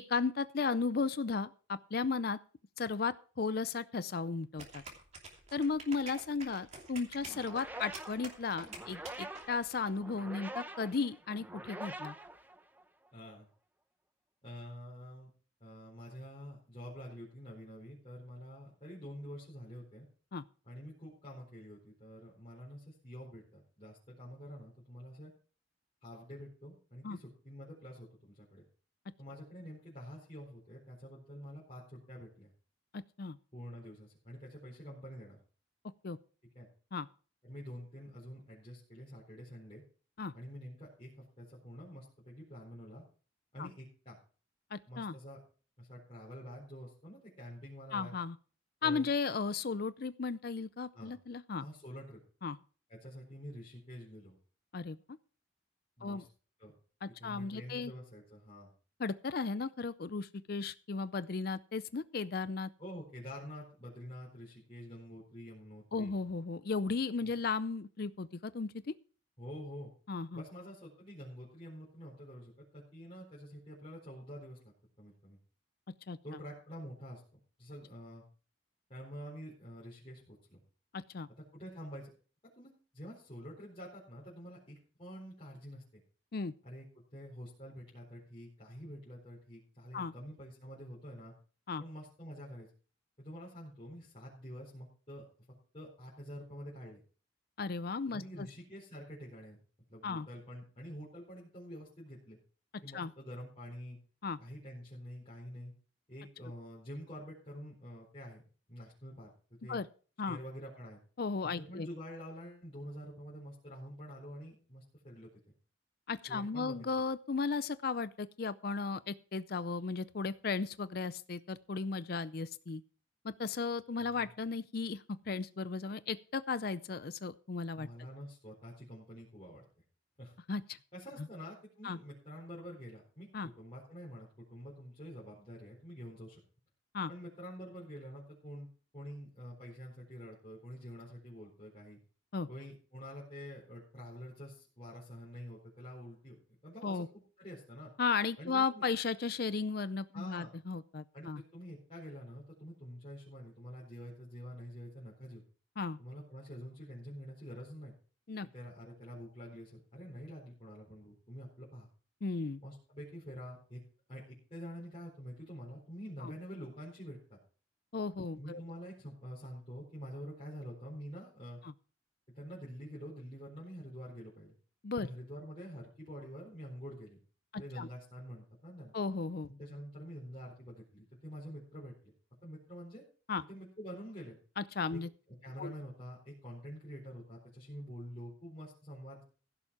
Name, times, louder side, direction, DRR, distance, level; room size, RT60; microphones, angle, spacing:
voice 1, 0.0-2.4 2.8-4.8 5.5-12.2 20.3-20.4 27.0-27.2 32.9-33.4 36.0-36.2 36.9-37.1 40.2-40.3 43.6-43.7 44.7-45.1 47.9-48.4 48.8-51.6 52.4-52.6 54.7-55.2 56.0-56.2 57.0-57.9 59.0-62.7 65.9-69.0 70.1-70.4 76.1-76.2 80.9-81.3 86.3-86.5 89.9-90.1 91.7-91.8 97.6-98.5 100.0-100.3 102.9-103.1 104.2-104.4 109.7-109.9 110.2-110.4 111.2-111.9 116.1-122.8 123.2-127.9 130.5-130.8 131.2-131.3 131.8-132.0 133.3-133.5 136.9-137.1 142.3-142.5 146.8-147.1 148.0-151.4 155.8-156.0 158.3-158.5 162.2-162.6 166.2-166.3 167.9-168.6 171.6-171.7 174.8-175.1 177.8-177.9 178.9-179.5 183.3-183.4 184.6-185.1 185.6-185.7, left 4 dB, 55° left, 16 dB, 0.5 m, -35 dB
sound 1, 4.6-9.9, right 3 dB, 35° right, 3.0 m, -48 dB
sound 2, 7.2-13.1, right 1 dB, 10° right, 0.8 m, -46 dB
voice 2, 13.1-13.5 14.4-15.3 15.6-20.1 20.6-25.3 26.0-28.6 29.2-32.5 33.5-35.4 36.5-36.7 37.4-39.8 40.3-43.0 43.5-44.2 44.9-45.4 45.8-48.1 48.8-49.1 50.9-51.1 51.6-52.2 52.9-54.3 56.0-56.3 56.6-56.7 57.2-58.7 62.8-66.1 67.2-67.3 69.4-69.9 70.3-74.6 75.0-75.4 76.2-77.2 77.6-78.2 78.9-80.6 81.5-82.1 82.6-86.0 86.6-86.9 87.1-91.3 91.8-92.7 93.2-95.2 95.7-97.0 98.1-99.6 99.9-102.4 102.8-104.0 104.4-105.7 106.1-108.4 108.7-109.3 109.6-109.8 110.2-111.0 111.6-115.3 116.3-116.8 124.0-124.1 127.7-129.7 130.2-130.3 130.9-133.3 133.6-136.4 137.1-138.7 138.9-142.0 142.5-146.4 146.6-147.1 147.4-147.9 148.4-148.8 150.1-150.5 151.1-155.4 156.0-157.9 158.5-161.9 162.6-163.8 164.1-164.2 164.5-167.4 168.4-171.6 172.3-174.5 175.0-177.2 177.5-178.9 179.5-182.1 182.4-183.0 183.4-184.4 184.9-185.0 185.4-189.2, equal, 30° left, -6 dB, 4.3 m, -47 dB
16.0 x 7.3 x 4.9 m, 0.39 s
head